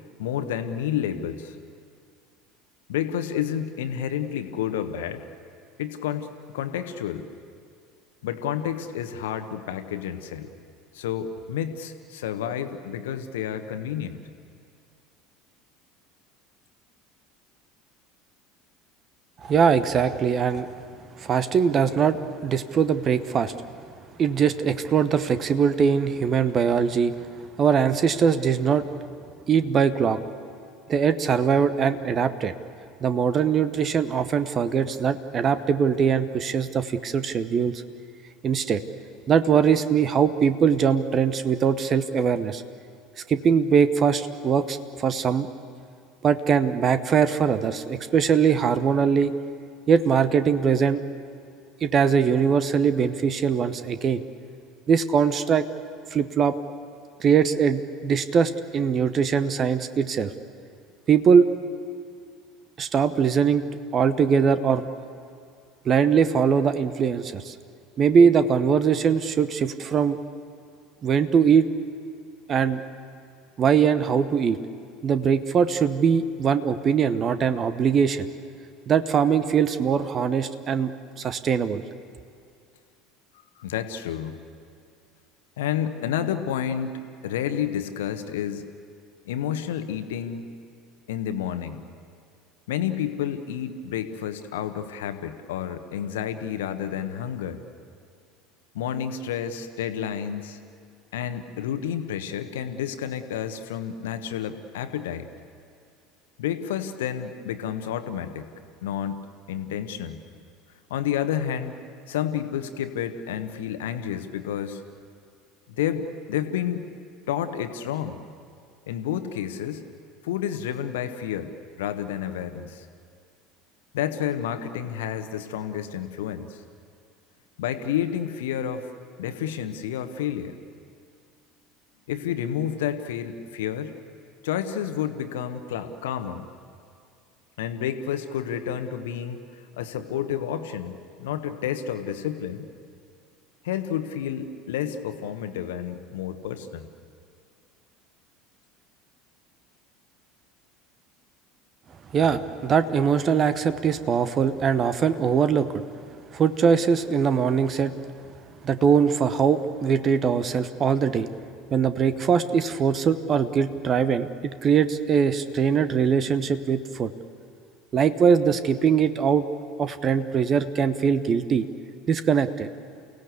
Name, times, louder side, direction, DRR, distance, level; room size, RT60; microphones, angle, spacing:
voice 1, 0.2-1.6 2.9-5.2 5.8-7.2 8.2-10.5 10.9-14.2 83.6-84.4 85.6-88.6 89.3-90.4 91.1-91.8 92.7-97.6 98.7-100.6 101.1-105.3 106.4-108.5 108.8-110.2 110.9-111.8 112.1-114.8 115.8-116.8 117.3-118.2 118.9-119.8 120.2-121.5 121.8-122.9 123.9-126.6 127.6-128.9 129.2-130.6 132.1-133.9 134.4-136.5 137.6-140.9 141.2-142.7 143.6-146.8, left 9 dB, 65° left, 9 dB, 1.3 m, -30 dB
voice 2, 19.4-20.7 21.2-23.5 24.2-27.1 27.6-28.9 29.5-30.2 30.9-32.5 33.0-37.8 38.4-38.8 39.3-42.6 43.3-45.5 46.2-49.3 49.9-51.0 51.8-54.2 54.9-55.6 56.1-56.5 57.2-60.3 61.1-61.5 62.8-63.7 63.9-64.9 65.8-67.5 68.0-70.2 71.0-71.7 72.5-72.8 73.6-74.6 75.0-78.3 78.9-80.9 81.2-81.8 152.1-155.7 156.3-157.9 158.6-161.3 161.7-167.1 167.9-169.5 169.8-171.7 172.1-172.7, right 7 dB, 35° right, 12 dB, 1.0 m, -21 dB
29.0 x 17.5 x 8.3 m, 2.3 s
figure-of-eight pair, 70°, 0 cm